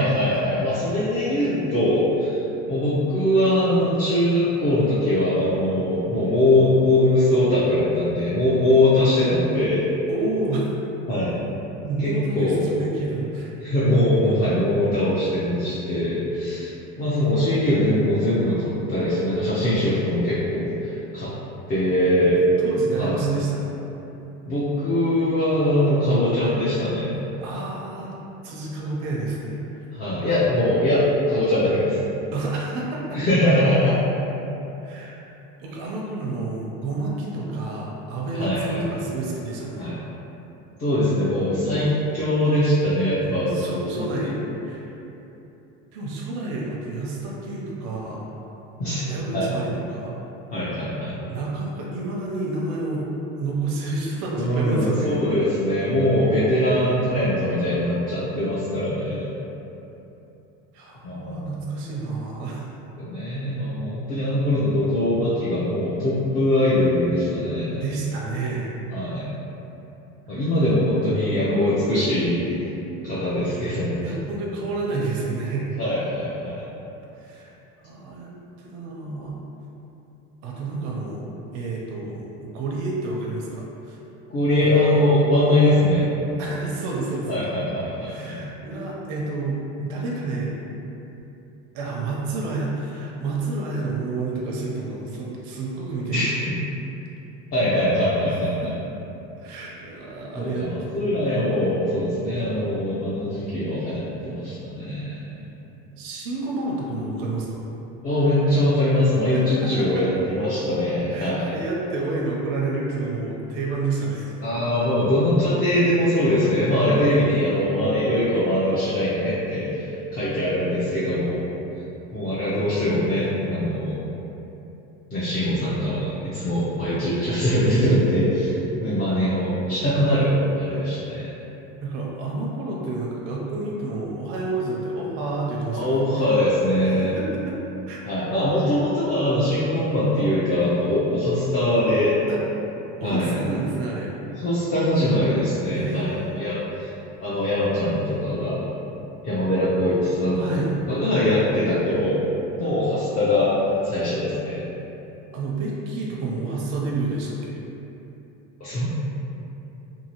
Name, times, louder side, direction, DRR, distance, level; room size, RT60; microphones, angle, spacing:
voice 1, 0.0-2.4 2.7-9.8 11.1-11.4 12.0-12.7 13.6-16.7 17.0-21.3 21.7-22.4 23.0-23.2 24.5-27.1 29.9-32.0 33.1-34.0 38.3-38.8 39.8-40.0 40.8-43.6 43.9-44.4 48.8-49.0 49.3-49.5 50.5-51.2 54.3-59.3 61.0-61.4 63.0-67.8 68.9-69.3 70.3-72.5 73.0-74.0 75.8-76.6 84.3-86.2 87.3-88.4 96.1-96.6 97.5-98.7 100.3-105.4 108.0-111.5 114.4-121.6 122.1-124.0 125.1-131.3 135.7-137.1 138.1-142.1 143.0-143.4 144.3-146.9 147.2-148.6 149.2-152.2 152.6-153.5 153.8-154.6 158.6-158.9, left 1 dB, 30° left, -10 dB, 0.5 m, -22 dB
voice 2, 10.1-10.7 11.8-13.5 22.4-23.8 27.4-28.2 28.4-29.8 32.3-33.2 34.8-35.2 35.6-39.9 43.2-44.4 44.6-44.9 45.9-48.2 49.1-50.2 51.2-53.1 53.4-55.2 60.7-62.7 67.8-68.8 70.3-70.4 74.0-75.6 77.2-77.5 77.8-78.3 78.6-79.3 80.4-81.2 81.5-84.0 84.6-84.8 86.4-87.4 88.0-90.5 91.7-96.3 98.6-98.7 99.4-101.0 106.0-107.6 109.3-110.0 111.1-114.3 131.8-136.2 136.7-137.6 137.9-138.0 142.3-142.4 143.0-144.1 145.7-146.6 150.4-150.7 155.3-157.6, right 3 dB, 80° right, -3 dB, 0.6 m, -29 dB
2.7 x 2.6 x 2.9 m, 2.9 s
cardioid pair, 145°, 33 cm